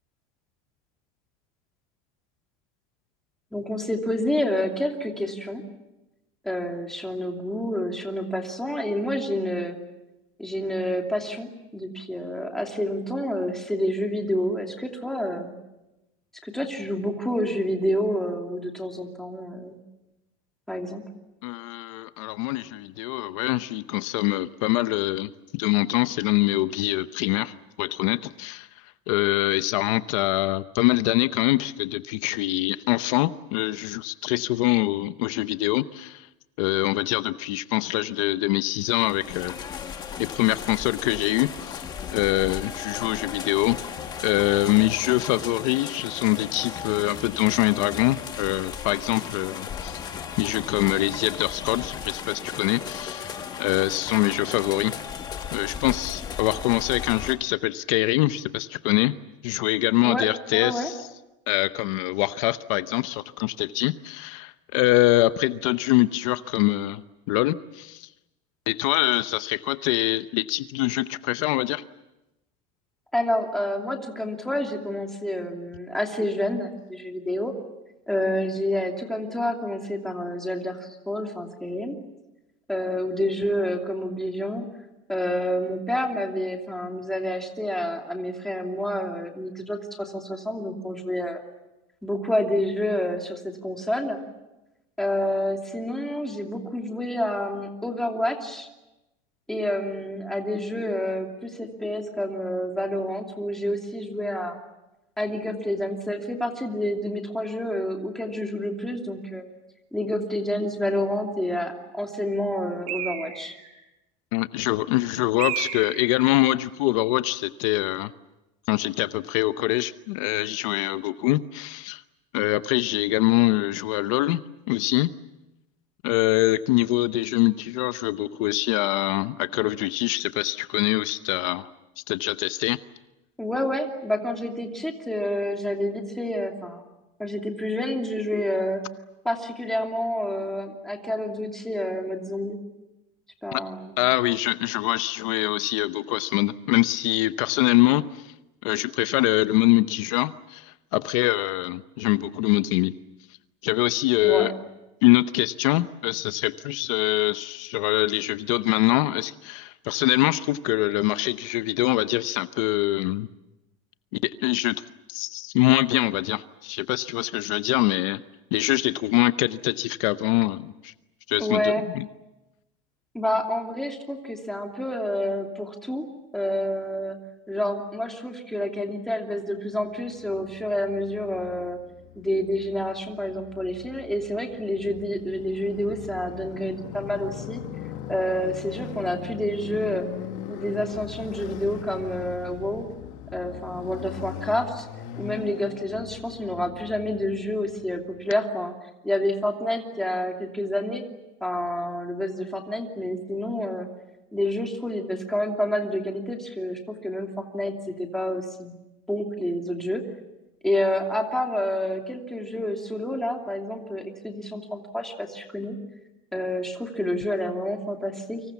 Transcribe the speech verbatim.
Donc on s'est posé, heu, quelques questions, heu, sur nos goûts, heu, sur nos passe-temps et moi j'ai une, j'ai une passion depuis, heu, assez longtemps, heu, c'est les jeux vidéo. Est-ce que toi, heu, est-ce que toi tu joues beaucoup aux jeux vidéo, heu, ou de temps en temps, heu, par exemple? Heu, alors moi les jeux vidéo, heu, ouais, j'y consomme, heu, pas mal, heu, de mon temps. C'est l'un de mes hobbies, heu, primaires, pour être honnête. Heu, et ça remonte à pas mal d'années quand même, puisque depuis que je suis enfant, heu, je joue très souvent aux, aux jeux vidéo. Heu, on va dire depuis, je pense, l'âge de, de mes six ans avec euh, les premières consoles que j'ai eues. Euh, je joue aux jeux vidéo. Euh, mes jeux favoris, ce sont des types euh, un peu de Donjons et Dragons. Euh, par exemple, euh, des jeux comme les The Elder Scrolls, je sais pas si tu connais. Euh, ce sont mes jeux favoris. Euh, je pense avoir commencé avec un jeu qui s'appelle Skyrim, je sais pas si tu connais. Je jouais également à des Ouais, ouais, ouais. R T S, euh, comme Warcraft par exemple, surtout quand j'étais petit. Euh, après d'autres jeux multijoueurs comme euh, LoL. Et toi, euh, ça serait quoi tes, les types de jeux que tu préfères, on va dire? Alors, heu, moi tout comme toi, j'ai commencé, hem, assez jeune, les jeux vidéo. Heu, j'ai, heu, tout comme toi commencé par, heu, The Elder Scrolls, enfin Skyrim. Heu, ou des jeux, heu, comme Oblivion. Heu, mon père m'avait enfin, nous avait acheté à à mes frères et moi, heu, une Xbox trois cent soixante, donc on jouait, heu, beaucoup à des jeux, heu, sur cette console. Heu, sinon, j'ai beaucoup joué à, mmh, Overwatch et hem, à des jeux, heu, plus F P S comme, heu, Valorant, ou j'ai aussi joué à à League of Legends. Ça fait partie des de mes trois jeux, heu, auxquels je joue le plus, donc heu, League of Legends, Valorant et heu, anciennement, heu, Overwatch. Ouais, Je, je vois, parce que également moi du coup Overwatch c'était euh, quand j'étais à peu près au collège, euh, j'y jouais euh, beaucoup. Euh, après j'ai également euh, joué à LoL aussi. Euh, niveau des jeux multijoueurs, je jouais beaucoup aussi à, à Call of Duty. Je sais pas si tu connais ou si t'as si t'as déjà testé. Ouais, ouais. Bah, quand j'étais petite, euh, j'avais vite fait. euh, Enfin, quand j'étais plus jeune, je jouais euh, particulièrement euh, à Call of Duty euh, mode zombie. Je sais pas. Ah oui, je, je vois, j'y jouais aussi euh, beaucoup à ce mode. Même si personnellement, euh, je préfère le, le mode multijoueur. Après, euh, j'aime beaucoup le mode zombie. J'avais aussi euh, Ouais. une autre question. Euh, ça serait plus euh, sur euh, les jeux vidéo de maintenant. Est-ce que- Personnellement, je trouve que le, le marché du jeu vidéo, on va dire, c'est un peu, euh, il est- je le trouve moins bien, on va dire. Je sais pas si tu vois ce que je veux dire, mais les jeux, je les trouve moins qualitatifs qu'avant. Euh, Je je te laisse me donner. Ouais. Bah, en vrai, je trouve que c'est un peu euh, pour tout. Euh, genre, moi, je trouve que la qualité, elle baisse de plus en plus au fur et à mesure euh, des, des générations, par exemple, pour les films. Et c'est vrai que les jeux, di- les jeux vidéo, ça downgrade pas mal aussi. Euh, c'est sûr qu'on n'a plus des jeux euh, ou des ascensions de jeux vidéo comme euh, WoW, euh, enfin World of Warcraft, ou même League of Legends. Je pense qu'on n'aura plus jamais de jeux aussi euh, populaires. Enfin, il y avait Fortnite il y a quelques années, enfin le buzz de Fortnite, mais sinon euh, les jeux, je trouve, ils baissent quand même pas mal de qualité parce que je trouve que même Fortnite, c'était pas aussi bon que les autres jeux. Et euh, à part euh, quelques jeux solo là, par exemple Expedition trente-trois, je sais pas si tu connais, euh, je trouve que le jeu a l'air vraiment fantastique.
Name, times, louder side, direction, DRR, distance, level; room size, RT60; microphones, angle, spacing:
voice 1, 3.5-5.6 6.4-9.8 10.4-15.5 16.4-19.8 20.7-21.0 60.0-60.3 60.5-60.9 73.1-77.5 78.1-82.0 82.7-84.6 85.1-91.4 92.0-94.2 95.0-98.7 99.5-104.6 105.2-109.5 109.9-113.5 133.4-136.8 137.2-138.8 139.2-142.6 143.4-143.9 154.2-154.5 171.4-171.8 173.1-176.0 176.3-177.2 177.5-181.8 182.2-187.6 188.1-190.0 190.5-192.9 193.3-194.9 195.2-198.7 199.0-201.0 201.4-203.9 204.3-208.7 209.1-210.0 210.6-215.8 216.3-218.4, left 1 dB, ahead, 2 dB, 2.7 m, -28 dB
voice 2, 21.4-36.3 36.6-39.6 40.2-41.8 42.1-43.8 44.2-50.0 50.4-53.3 53.6-54.9 55.5-59.2 59.4-61.1 61.5-67.0 67.3-68.1 68.7-71.8 114.3-118.1 118.7-122.0 122.3-124.4 124.7-125.1 126.0-131.7 132.1-132.8 143.5-143.6 144.0-148.3 148.6-152.9 153.6-154.5 155.0-163.3 164.2-168.2 168.5-170.9 171.3-172.1, left 18 dB, 70° left, 13 dB, 0.8 m, -24 dB
sound 1, 38.9-57.3, left 7 dB, 25° left, 1.7 m, -36 dB
Bird, 112.9-113.7 115.4-116.3, right 11 dB, 45° right, 4.8 m, -32 dB
Motorcycle, 180.1-198.3, left 12 dB, 45° left, 1.3 m, -40 dB
29.5 x 25.0 x 7.2 m, 0.97 s
cardioid pair, 175°, 18 cm